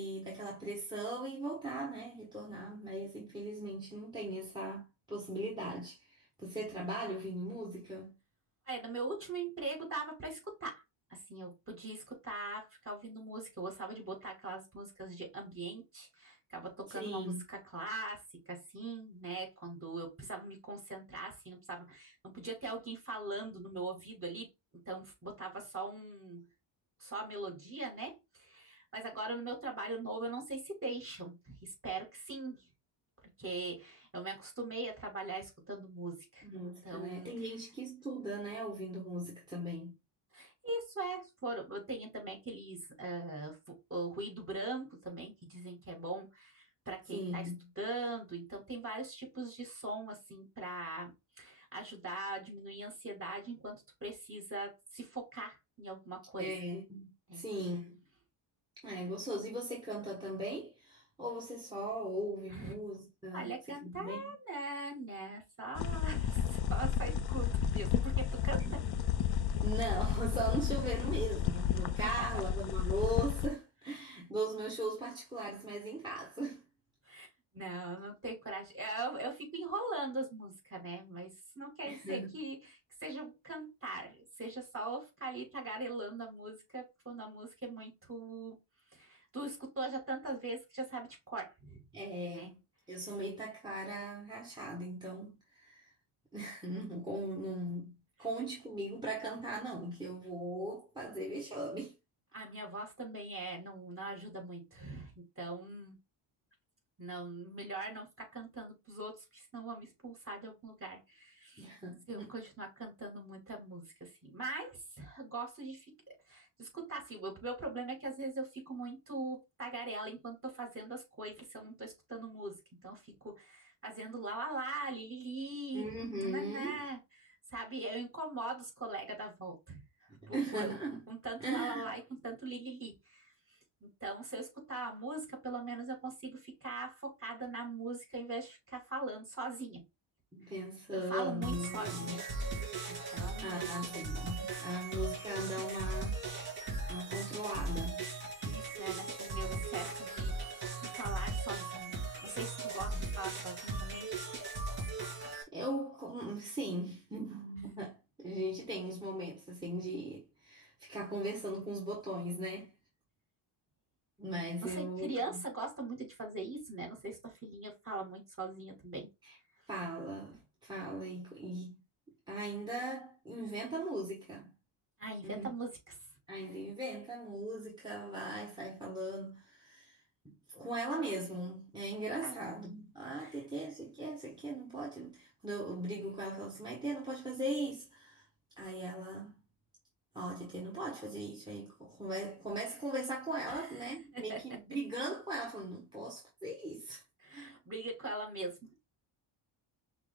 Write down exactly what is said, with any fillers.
daquela pressão e voltar, né? Retornar, mas infelizmente não tem essa possibilidade. Você trabalha ouvindo música? É, no meu último emprego dava pra escutar. Assim, eu podia escutar, ficar ouvindo música. Eu gostava de botar aquelas músicas de ambiente. Ficava tocando uma Sim. música clássica, assim, né? Quando eu precisava me concentrar, assim, não precisava, não podia ter alguém falando no meu ouvido ali. Então, botava só um, só a melodia, né? Mas agora no meu trabalho novo, eu não sei se deixam. Espero que sim. Porque eu me acostumei a trabalhar escutando música. Música, então, né? Tem gente que estuda, né? Ouvindo música também. Isso é, for, eu tenho também aqueles uh, ruído branco também, que dizem que é bom para quem está estudando. Então tem vários tipos de som assim para ajudar a diminuir a ansiedade enquanto tu precisa se focar em alguma coisa. É, é. Sim, é gostoso. E você canta também? Ou você só ouve música? Olha, cantar, não, né? Só, só, só escuto mesmo, porque tu canta. Não, só no chuveiro mesmo. No carro, lavando uma louça. Dos meus shows particulares, mas em casa. Não, não tenho coragem. Eu, eu fico enrolando as músicas, né? Mas isso não quer dizer que, que seja um cantar. Seja só eu ficar ali tagarelando a música, quando a música é muito... Tu escutou já tantas vezes que já sabe de cor. É, eu sou meio taquara rachada, então não, não conte comigo pra cantar, não, que eu vou fazer vexame. A minha voz também é, não, não ajuda muito. Então, não, melhor não ficar cantando pros outros, porque senão vão me expulsar de algum lugar. Se eu continuar cantando muita música, assim. Mas eu gosto de, ficar, de escutar, assim. O meu problema é que às vezes eu fico muito tagarela enquanto tô fazendo as coisas, se eu não tô escutando música. Então eu fico fazendo lá, lá, lá, li, li, li, uhum. naná, sabe? Eu incomodo os colegas da volta. Com, com tanto lá, lá, lá e com tanto li, li, li. Então, se eu escutar a música, pelo menos eu consigo ficar focada na música ao invés de ficar falando sozinha. Pensando. Eu falo muito sozinha. Então, ah, sim. A música dá uma, uma controlada. Isso, ela tem meu excesso de, de falar sozinha. Não sei se tu gosta de falar sozinha também. Eu, sim. A gente tem uns momentos, assim, de ficar conversando com os botões, né? Mas Você, eu... criança, gosta muito de fazer isso, né? Não sei se tua filhinha fala muito sozinha também. Fala, fala e, e ainda inventa música. Ah, inventa hum. músicas. Ainda inventa música, vai, sai falando com ela mesmo. É engraçado. Ah, Tetê, não sei o que, não sei o que, não pode. Quando eu brigo com ela, eu falo assim, mas Tetê, não pode fazer isso. Aí ela, ó, Tetê, não pode fazer isso. Aí come, começa a conversar com ela, né? Meio que brigando com ela, falando, não posso fazer isso. Briga com ela mesmo.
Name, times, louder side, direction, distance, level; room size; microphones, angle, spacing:
voice 1, 0.0-8.1 16.9-17.4 36.4-39.9 47.1-47.7 56.4-58.0 58.8-64.3 68.6-68.8 69.6-76.6 81.9-82.3 91.9-92.6 92.9-95.9 96.3-97.9 98.2-101.9 111.6-112.3 125.7-126.8 130.1-131.0 131.4-131.9 140.3-142.2 143.4-146.2 146.9-148.0 152.9-153.0 155.5-162.7 164.2-165.4 169.2-169.3 169.7-171.7 172.3-174.5 175.2-175.5 176.3-180.0 180.2-188.3 188.6-189.4 190.1-197.0 197.3-197.5, right 1 dB, 10° right, 1.4 m, -39 dB
voice 2, 8.7-10.8 11.1-26.5 27.0-32.6 33.4-36.5 36.8-37.3 40.3-47.5 47.8-56.6 57.3-57.4 62.5-62.7 63.3-68.8 72.2-72.3 74.0-74.1 77.1-77.3 77.5-81.3 81.6-88.6 88.9-91.8 92.3-92.5 102.3-106.0 107.0-111.7 112.1-115.9 116.3-122.6 122.8-129.8 130.3-130.7 131.1-133.3 133.8-139.8 140.9-142.2 142.9-143.8 148.4-154.1 164.6-169.1 175.0-175.7 182.2-182.4 183.2-183.4 193.5-193.7 194.1-194.4 197.2-198.6, right 2 dB, 25° right, 2.5 m, -41 dB
sound 1, 65.8-73.5, left 9 dB, 50° left, 0.5 m, -32 dB
sound 2, 141.4-155.4, right 3 dB, 45° right, 2.2 m, -38 dB
5.8 x 2.0 x 3.7 m
cardioid pair, 115°, 50 cm